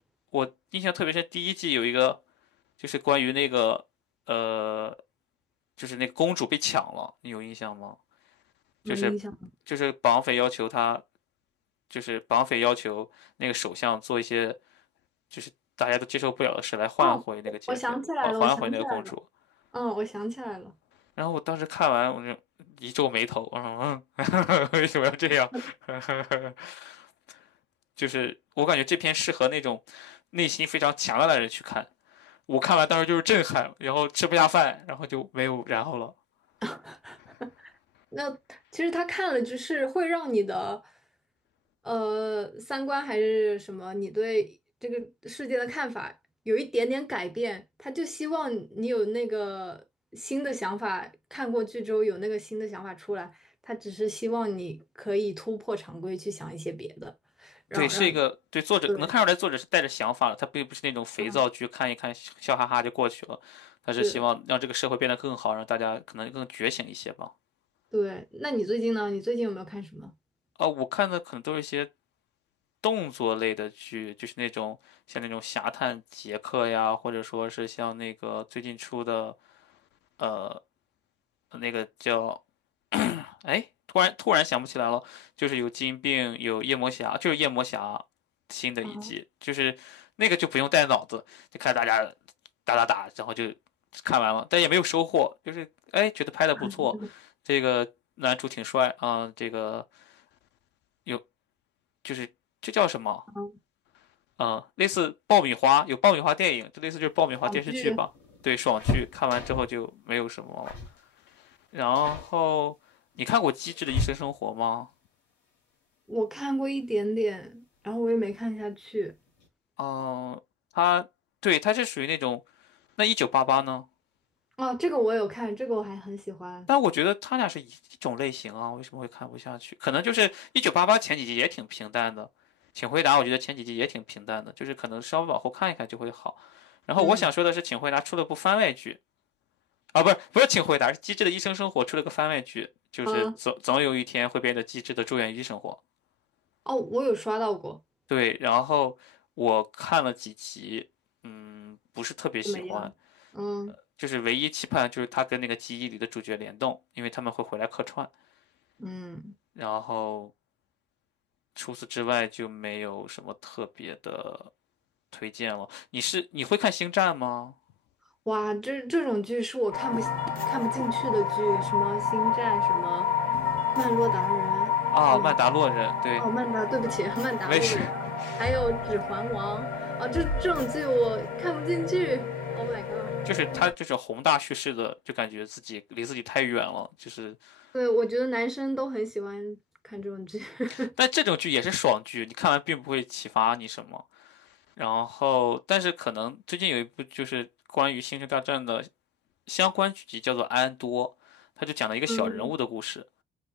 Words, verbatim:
我印象特别深，第一季有一个就是关于那个呃，就是那个公主被抢了，你有印象吗？就是没印象。就是绑匪要求他，就是绑匪要求那个首相做一些就是大家都接受不了的事来换哦，回那个我劫匪，呃，想起来了，我还回那想起来了。个公主。嗯，我想起来了。然后我当时看完，我就一皱眉头，我说嗯，为什么要这样？就是我感觉这篇适合那种内心非常强大的人去看。我看完当时就是震撼，然后吃不下饭，然后就没有然后了。那其实他看了，只是会让你的呃三观还是什么，你对这个世界的看法有一点点改变。他就希望你有那个新的想法，看过剧之后有那个新的想法出来。他只是希望你可以突破常规，去想一些别的，对，让让是一个对作者能对，看出来，作者是带着想法的，他并不是那种肥皂嗯，剧，看一看笑哈哈就过去了。他是希是。望让这个社会变得更好，让大家可能更觉醒一些吧。对。那你最近呢？你最近有没有看什么？啊，我看的可能都是一些动作类的剧，就是那种像那种侠探杰克呀，或者说是像那个最近出的呃那个叫哎，突然突然想不起来了，就是有金并有夜魔侠，就是夜魔侠新的一哦，季，就是那个就不用带脑子，就看大家打打打，然后就看完了，但也没有收获，就是哎觉得拍的不错，这个男主挺帅啊，这个有就是这叫什么？嗯，嗯，类似爆米花有爆米花电影，就类似就是爆米花电视剧网剧。吧。对，爽剧看完之后就没有什么了。然后你看过《机智的医生生活》吗？我看过一点点，然后我也没看下去。嗯，他对他是属于那种，那一九八八呢？哦，这个我有看，这个我还很喜欢。但我觉得他俩是一一种类型啊，为什么会看不下去？可能就是一九八八前几集也挺平淡的，请回答我觉得前几集也挺平淡的，就是可能稍微往后看一看就会好。然后我想嗯，说的是，请回答出了部番外剧啊，不是不是请回答，是机智的医生生活出了个番外剧，就是嗯，总总有一天会变得机智的住院医生活。哦，我有刷到过。对，然后我看了几集，嗯，不是特别喜欢，怎么样？嗯就是唯一期盼就是他跟那个记忆里的主角联动，因为他们会回来客串。嗯，然后除此之外就没有什么特别的推荐了。你是你会看星战吗？哇，这这种剧是我看不看不进去的剧，什么星战，什么曼洛达人。啊，曼达洛人，对，哦，曼达，对不起，曼达没事。洛人，还有指环王。啊，这这种剧我看不进去。Oh my god！就是他就是宏大叙事的，就感觉自己离自己太远了。就是，对，我觉得男生都很喜欢看这种剧。但这种剧也是爽剧，你看完并不会启发你什么。然后，但是可能最近有一部就是关于星球大战的相关剧集，叫做《安多》，他就讲了一个小人物嗯的故事。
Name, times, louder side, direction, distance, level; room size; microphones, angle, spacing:
voice 1, 0.7-2.2 2.8-3.8 4.3-4.9 5.8-7.9 8.9-9.1 9.7-11.0 11.9-13.1 13.4-14.5 15.3-15.5 15.8-17.4 17.7-17.8 18.2-19.0 21.2-22.4 22.8-27.1 28.0-31.8 32.5-36.1 57.7-67.3 70.6-71.9 72.8-74.8 75.1-79.3 80.2-80.6 81.5-82.4 82.9-83.7 83.9-88.0 88.5-92.1 92.7-93.5 93.9-95.7 95.9-96.9 97.5-97.9 98.2-99.8 101.1-101.2 102.0-102.3 102.6-103.2 104.4-108.1 108.4-110.7 111.7-112.7 113.2-114.9 119.8-120.4 120.7-121.1 121.4-122.4 123.0-123.8 126.7-132.3 132.8-136.5 136.9-138.9 139.9-142.7 142.9-145.7 148.1-148.9 149.4-150.8 151.2-152.9 154.0-158.1 159.6-160.3 161.6-164.4 165.1-167.5 174.9-176.2 177.5-177.9 178.2-178.5 183.3-187.3 191.0-194.0 194.8-197.5 197.7-198.9 199.5-201.1 201.6-203.0, left 11 dB, 70° left, 0.4 m, -27 dB
voice 2, 8.8-9.5 17.0-17.2 17.7-19.1 19.7-20.7 25.5-25.6 36.6-37.7 38.1-40.8 41.8-44.6 44.8-46.1 46.5-49.8 50.1-53.3 53.7-57.1 57.4-58.2 58.9-59.1 61.2-61.4 64.0-64.2 67.9-70.1 88.8-89.1 96.6-97.1 103.3-103.5 107.4-108.0 116.1-119.1 124.6-126.7 137.0-137.3 143.1-143.4 146.7-147.8 152.4-152.9 153.3-153.7 158.8-159.3 168.3-170.1 170.5-173.1 173.8-174.7 175.1-175.4 176.2-177.9 178.4-182.3 182.6-183.2 187.7-189.6 189.8-190.9 202.1-202.5, equal, ahead, 0.4 m, -30 dB
sound 1, 107.1-109.8 110.6-111.0 111.3-111.5 111.9-112.3 113.1-114.6 116.4-116.5 116.8-116.9 118.1-118.5 118.9-119.0 119.3-119.5, left 3 dB, 90° left, 1.2 m, -34 dB
sound 2, 169.7-183.7, left 7 dB, 50° left, 0.8 m, -29 dB
5.3 x 2.1 x 2.2 m
cardioid pair, 120°, 18 cm